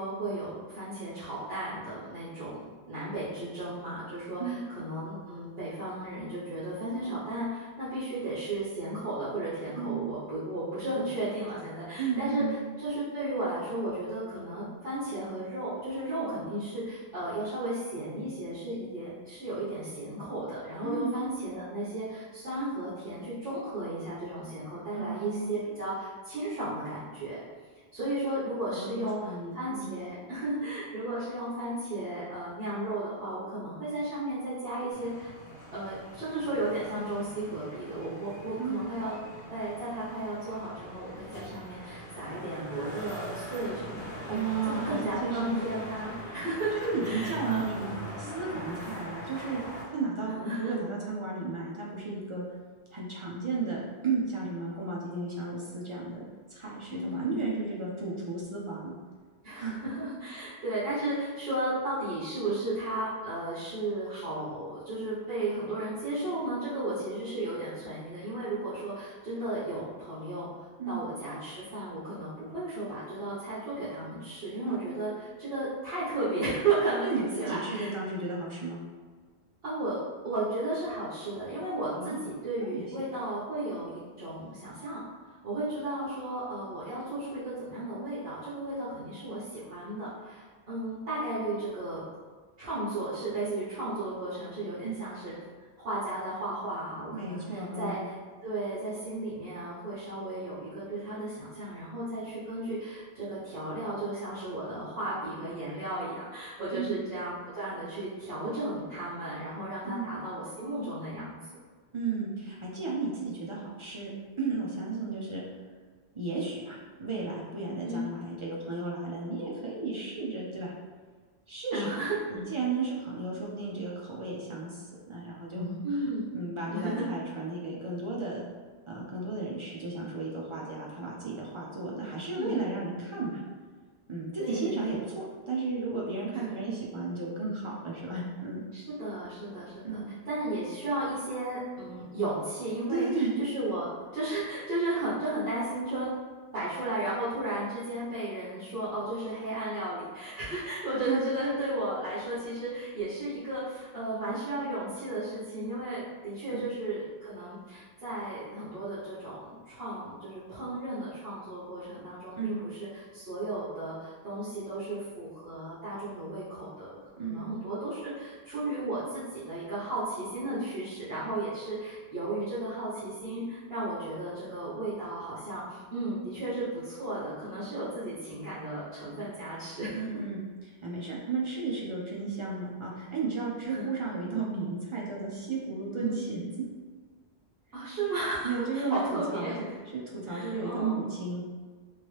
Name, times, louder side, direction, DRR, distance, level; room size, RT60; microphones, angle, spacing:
voice 1, 0.0-27.4 27.9-35.3 35.7-39.2 39.5-46.7 47.0-47.7 50.3-50.7 56.9-57.5 59.4-77.9 79.6-80.0 80.2-85.0 85.4-92.0 92.6-95.3 95.8-98.1 98.4-111.5 117.8-118.0 121.7-122.2 125.8-126.2 126.7-127.0 132.3-132.6 134.4-135.0 136.3-136.4 138.7-143.0 143.4-146.1 146.5-180.2 186.0-186.1 187.7-189.7 190.3-191.0, right 2 dB, 65° right, -12 dB, 1.1 m, -34 dB
voice 2, 12.0-12.6 20.8-21.2 24.9-25.6 28.7-29.9 38.6-38.8 44.2-45.6 46.9-49.6 49.9-52.4 52.9-56.2 56.5-58.9 59.6-59.8 70.8-71.0 74.7-74.8 77.0-78.8 82.0-82.3 82.7-82.8 94.8-94.9 97.1-98.0 106.7-107.0 109.8-110.1 111.9-114.1 114.4-115.4 116.1-120.7 121.5-122.0 122.3-125.8 126.3-128.4 128.9-133.4 134.1-138.6 139.8-140.0 142.9-143.4 151.0-151.3 156.5-156.6 162.4-162.6 167.2-167.5 179.9-180.4 180.8-186.4 188.4-189.6 189.9-191.4, right 4 dB, 45° right, -4 dB, 0.4 m, -33 dB
sound 1, 34.9-49.8, equal, 55° left, 1.0 m, -42 dB
3.0 x 2.7 x 3.0 m, 1.5 s
omnidirectional pair, 1.1 m